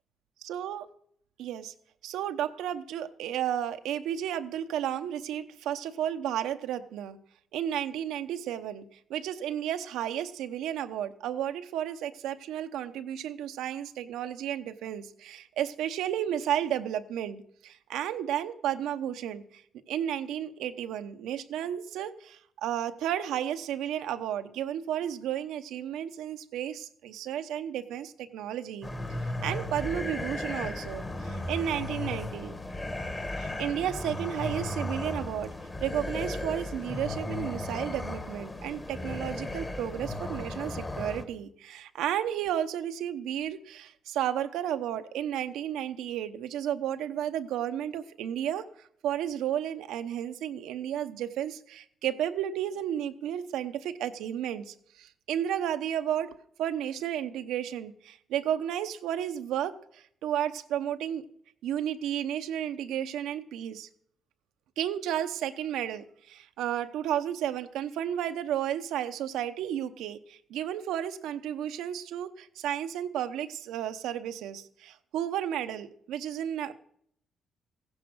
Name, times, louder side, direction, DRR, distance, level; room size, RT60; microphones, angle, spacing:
voice 1, 0.4-0.9 1.4-1.7 2.0-7.2 7.5-19.6 19.9-28.9 29.2-32.5 33.4-35.5 35.8-61.3 61.6-63.9 64.8-76.7, right 10 dB, 85° right, 9 dB, 0.9 m, -33 dB
sound 1, 28.8-41.2, left 2 dB, 25° left, 1.5 m, -35 dB
15.5 x 9.8 x 6.3 m, 0.66 s
cardioid pair, 90°, 0 cm